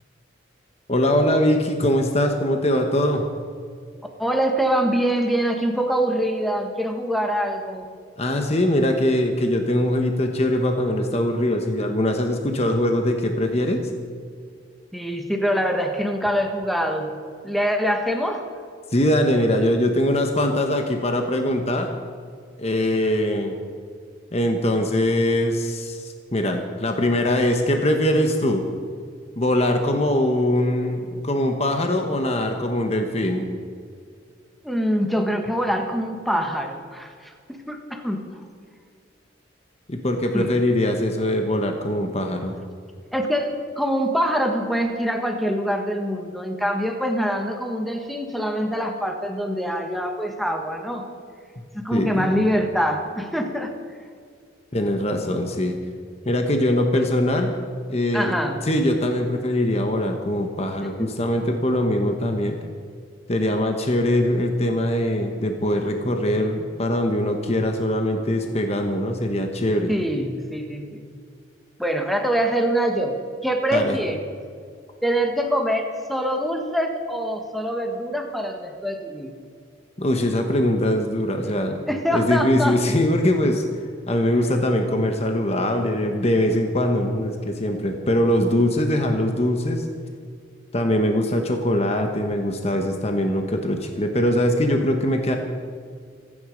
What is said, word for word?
Hola, hola Vicky, ¿cómo estás? ¿Cómo te va todo? Hola Esteban, bien, bien, aquí un poco aburrida, quiero jugar algo. Ah, sí, mira que, que yo tengo un jueguito chévere para cuando uno está aburrido. ¿Sí? ¿Algunas has escuchado el juego de qué prefieres? Sí, sí, pero la verdad es que nunca lo he jugado. ¿Le, le hacemos? Sí, dale, mira, yo, yo tengo unas cuantas aquí para preguntar. Eh, entonces, mira, la primera es, ¿qué prefieres tú? ¿Volar como un, como un pájaro o nadar como un delfín? Mm, yo creo que volar como un pájaro. ¿Y por qué Sí, preferirías eso de volar como un pájaro? es que como un pájaro tú puedes ir a cualquier lugar del mundo. En cambio, pues nadando como un delfín solamente a las partes donde haya pues agua, ¿no? Eso es como que más Sí. libertad. Tienes razón, sí. Mira que yo en lo personal, eh, Ajá. sí, yo también preferiría volar como un pájaro, justamente por lo mismo también. Sería más chévere el, el tema de, de poder recorrer para donde uno quiera solamente despegando, ¿no? Sería chévere. Sí, sí, sí, sí. Bueno, ahora te voy a hacer una yo. ¿Qué Dale. prefieres? ¿Tener que comer solo dulces o solo verduras para el resto de tu vida? Uy, esa pregunta es dura, o sea, es difícil, sí, porque pues a mí me gusta también comer saludable, de, de vez en cuando, no es que siempre, pero los dulces, dejar los dulces. También me gusta el chocolate, me gusta a veces también uno que otro chicle, pero sabes que yo creo que me queda,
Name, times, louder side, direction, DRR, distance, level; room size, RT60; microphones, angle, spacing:
voice 1, 0.9-3.3 8.2-13.9 18.9-21.9 22.6-23.5 24.3-28.6 29.4-33.5 39.9-42.5 51.9-52.4 54.7-55.7 56.2-57.5 57.9-58.3 58.7-62.6 63.3-69.9 73.7-74.0 80.0-81.8 82.1-83.6 84.1-89.8 90.7-95.4, left 1 dB, 30° left, 4 dB, 1.2 m, -22 dB
voice 2, 4.2-7.9 14.9-17.1 17.4-18.5 34.6-38.2 40.3-40.6 43.1-51.1 51.7-54.0 56.2-56.4 56.9-57.0 58.1-58.6 61.0-61.1 69.9-71.0 71.8-73.2 73.4-74.3 75.0-79.3 81.8-82.8, equal, ahead, 4 dB, 1.4 m, -24 dB
26.0 x 9.9 x 5.2 m, 2.2 s
head